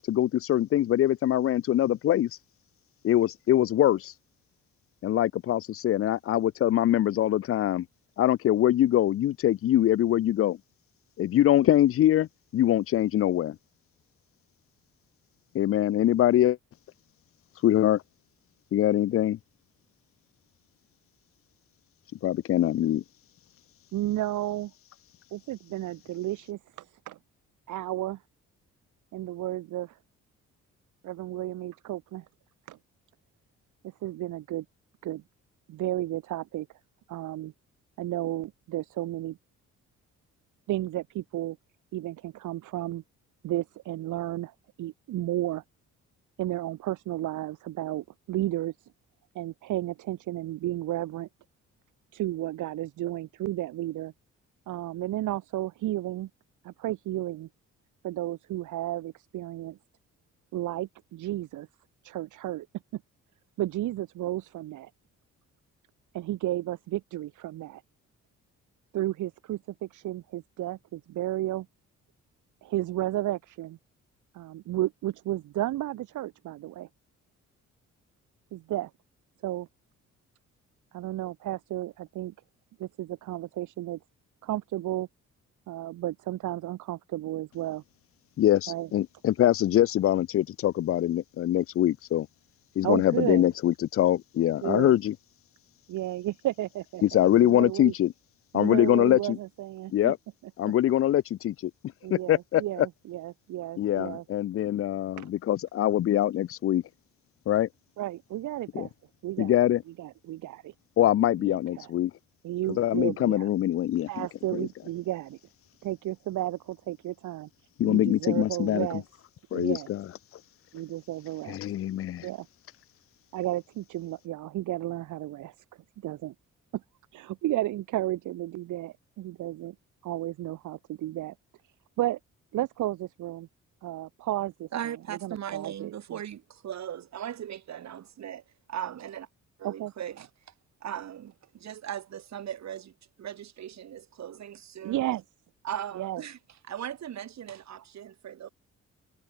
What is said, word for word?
to go through certain things, but every time I ran to another place, it was it was worse. And like Apostle said, and I, I would tell my members all the time, I don't care where you go, you take you everywhere you go. If you don't change here, you won't change nowhere. Amen. Anybody else? Sweetheart, you got anything? She probably cannot mute. No. This has been a delicious hour, in the words of Reverend William H. Copeland. This has been a good, good, very good topic. Um, I know there's so many things that people even can come from this and learn more in their own personal lives about leaders and paying attention and being reverent to what God is doing through that leader. Um, and then also healing. I pray healing for those who have experienced, like Jesus, church hurt. But Jesus rose from that. And he gave us victory from that. Through his crucifixion, his death, his burial, his resurrection, um, w- which was done by the church, by the way. His death. So, I don't know, Pastor, I think this is a conversation that's comfortable, uh, but sometimes uncomfortable as well. Yes, right? and, and Pastor Jesse volunteered to talk about it ne- uh, next week, so he's oh, going to have good. a day next week to talk. Yeah, good. I heard you. Yeah, yeah. He said, I really want to teach it. I'm really going to let you. Yep, I'm really going to let you teach it. yes, yes, yes, yes. Yeah, yes. And then uh, because I will be out next week, right? Right, we got it, Pastor. We got you got it. it? We got it. We got it. Or I might be out next week. Because I may come in the room anyway. Yeah. Pastor, okay, you got it. Take your sabbatical. Take your time. You gonna make me take my sabbatical? Praise yes. God. You deserve a rest. Amen. Yeah. I gotta teach him, y'all. He gotta learn how to rest because he doesn't. We gotta encourage him to do that. He doesn't always know how to do that. But let's close this room. Uh, pause this. Sorry, Pastor Marlene. Before you close, I wanted to make the announcement, um, and then really okay. quick. Um, just as the summit reg- registration is closing soon. Yes. Um, yes. I wanted to mention an option for those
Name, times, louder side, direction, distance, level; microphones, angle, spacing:
voice 1, 0.1-2.3 3.0-4.1 5.0-7.9 8.2-10.6 11.2-12.3 12.5-13.6 15.5-16.6 17.6-18.0 18.7-19.4 22.2-23.0 88.4-92.3 92.8-95.1 97.0-98.1 98.5-99.4 99.9-100.2 100.6-101.7 102.1-102.9 103.8-106.8 107.5-107.7 108.7-108.9 109.4-109.8 111.0-112.1 112.8-114.3 114.5-114.7 117.8-118.9 119.5-120.1 121.5-122.3, left 12 dB, 50° left, 0.5 m, -23 dB
voice 2, 23.9-24.7 25.3-27.2 27.7-28.2 29.1-30.0 31.0-32.3 32.7-32.8 34.0-34.6 35.0-35.2 35.7-36.7 37.1-37.5 38.0-39.4 40.7-41.6 41.9-43.0 43.4-45.6 46.4-48.9 49.4-51.3 52.1-54.1 54.7-56.3 56.6-57.5 58.0-59.8 60.5-61.7 62.0-62.7 62.9-63.0 63.6-64.9 66.1-67.8 68.9-71.7 72.6-73.8 74.3-76.9 78.5-78.9 79.4-79.7 80.9-82.3 82.8-84.0 84.4-85.1 85.7-87.8 88.7-88.9 92.8-93.5 94.6-94.9 95.9-97.9 98.5-100.1 100.6-100.7 102.0-104.2 105.2-105.3 108.0-108.9 109.2-109.6 110.0-110.7 111.4-111.9 112.4-113.5 114.1-115.4 115.8-117.5 117.8-119.0 119.5-119.9 120.7-121.6 122.2-122.5 123.3-125.5 126.0-126.3 126.7-126.8 127.1-129.8 130.0-131.3 132.0-132.2 132.5-133.5 133.8-134.7 135.1-136.2 139.6-139.9 144.8-145.2 146.0-146.2, right 14 dB, 80° right, 2.1 m, -33 dB
voice 3, 134.7-138.4 138.7-139.3 139.6-140.3 140.8-142.9 143.2-145.0 145.6-146.4 146.7-148.5, right 10 dB, 65° right, 3.3 m, -38 dB
cardioid pair, 90°, 30 cm